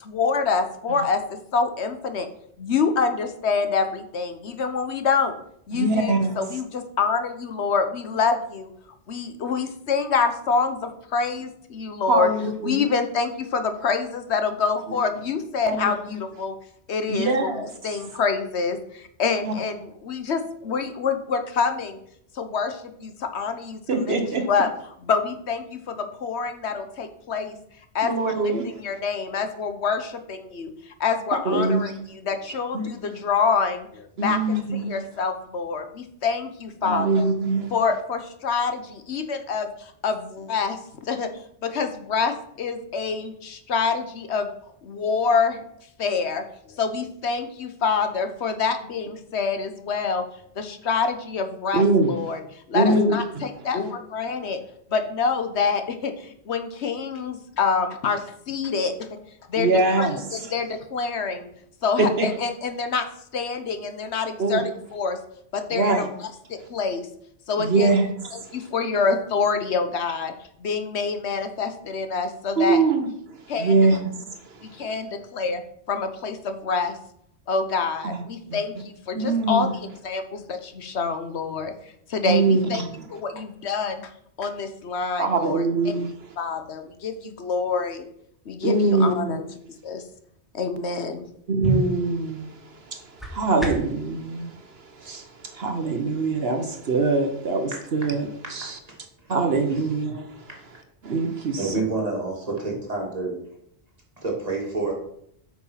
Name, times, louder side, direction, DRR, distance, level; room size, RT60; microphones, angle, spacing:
voice 1, 0.0-2.3 2.6-5.3 5.7-8.7 9.1-12.3 12.6-16.5 16.9-17.5 17.8-22.0 22.3-24.7 25.0-27.6 27.9-30.7 31.0-37.3 37.7-41.3 41.6-44.5 44.8-45.6 46.0-50.2 50.6-54.6 54.9-58.9 59.5-59.7 60.0-61.5 61.8-63.1 63.3-65.2 65.5-67.1 67.5-67.9 68.3-70.3 70.6-73.0 73.5-73.8 74.6-75.6 75.9-77.0 77.5-81.7 82.1-82.8 83.1-84.1 84.4-85.7 86.4-88.1 88.5-89.4 89.8-90.0 90.5-91.2, left 5 dB, 75° left, 9 dB, 1.2 m, -26 dB
voice 2, 5.7-6.4 12.1-12.9 15.7-15.9 17.1-17.7 19.4-19.5 23.9-24.5 28.0-28.7 31.4-31.9 32.7-32.9 34.2-34.9 36.8-37.7 51.7-52.1 52.7-53.1 59.6-60.5 62.0-62.3 64.4-64.6 65.7-66.1 67.6-68.1 68.4-68.6 72.6-73.1 73.6-74.1 74.5-74.8 78.0-78.2 78.5-78.6 79.1-79.8 82.2-82.9 85.2-86.1 88.6-89.4 91.5-92.6 92.9-98.8 99.3-100.5 101.0-101.8, right 3 dB, 65° right, 6 dB, 1.2 m, -23 dB
sound 1, 91.4-94.0, right 2 dB, ahead, 1.7 m, -30 dB
voice 3, 101.6-103.3 104.2-104.9, right 3 dB, 35° right, -2 dB, 2.7 m, -28 dB
8.6 x 6.0 x 5.7 m, 0.70 s
omnidirectional pair, 1.1 m